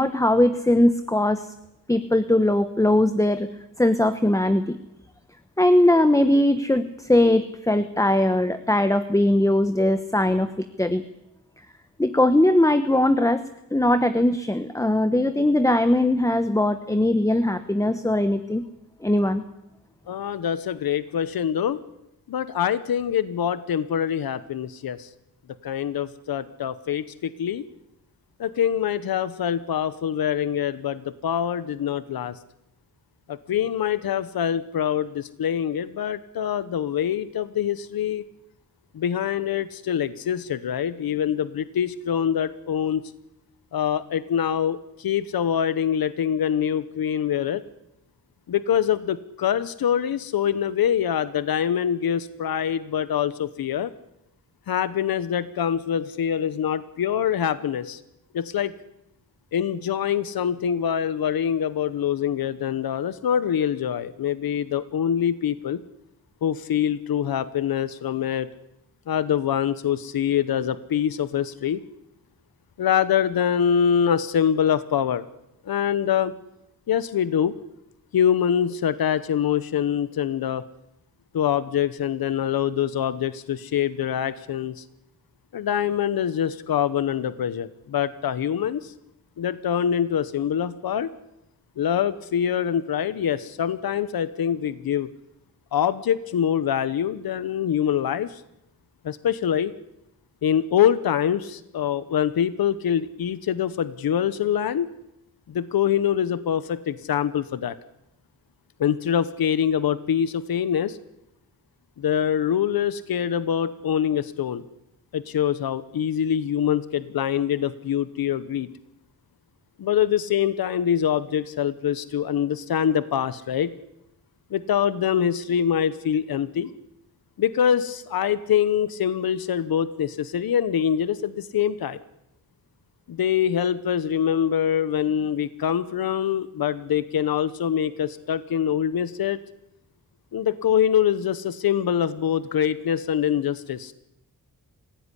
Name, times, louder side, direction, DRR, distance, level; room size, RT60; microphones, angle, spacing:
voice 1, 0.0-1.4 1.9-3.5 3.8-4.8 5.6-11.0 12.0-13.4 13.7-18.6 19.0-19.4, left 1 dB, 10° left, 10 dB, 1.1 m, -20 dB
voice 2, 20.1-21.8 22.3-25.1 25.6-27.6 28.4-32.4 33.3-38.2 38.9-43.0 43.7-47.6 48.5-53.9 54.7-58.0 58.3-58.7 59.5-65.8 66.4-68.5 69.1-71.8 72.8-75.2 75.6-76.3 76.9-77.5 78.1-80.6 81.3-84.8 85.5-88.9 89.4-91.1 91.8-95.1 95.7-98.4 99.0-99.7 100.4-104.9 105.5-107.7 108.8-111.0 112.0-114.6 115.1-118.7 119.8-123.7 124.5-126.7 127.4-132.0 133.1-139.4 140.3-143.9, left 9 dB, 85° left, 14 dB, 1.1 m, -24 dB
27.0 x 16.5 x 9.9 m, 0.84 s
wide cardioid pair, 120°, 35 cm